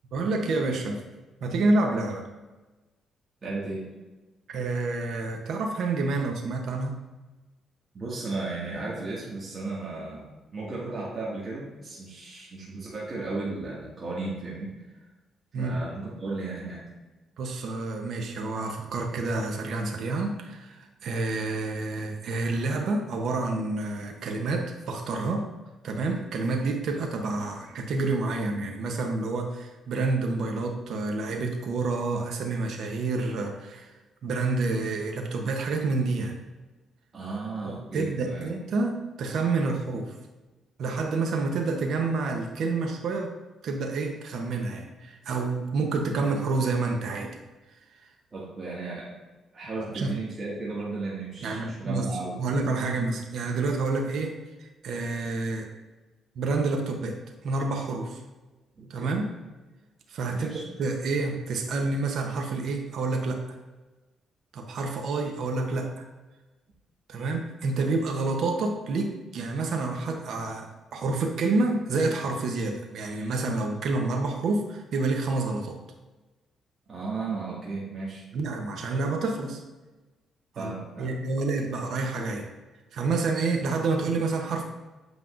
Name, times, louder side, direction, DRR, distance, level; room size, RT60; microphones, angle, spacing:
voice 1, 0.1-1.0 1.4-2.2 4.5-7.0 15.5-15.7 17.4-25.5 25.8-33.9 34.2-36.4 37.9-40.1 40.8-43.3 43.6-47.3 49.9-50.1 51.4-52.1 52.4-54.3 54.8-55.7 56.4-57.2 57.4-58.2 58.9-59.3 60.1-63.4 64.5-66.0 67.1-75.8 78.3-79.6 80.6-80.7 81.0-82.5 82.9-84.6, right 3 dB, 70° right, 3 dB, 0.9 m, -28 dB
voice 2, 3.4-3.9 7.9-14.9 15.6-16.9 37.1-38.5 48.3-49.2 49.5-52.7 58.8-59.2 60.3-60.7 76.9-78.3 78.7-78.8 80.6-81.1, right 3 dB, 35° right, -7 dB, 1.9 m, -35 dB
8.0 x 5.3 x 2.5 m, 1.2 s
cardioid pair, 90°, 0 cm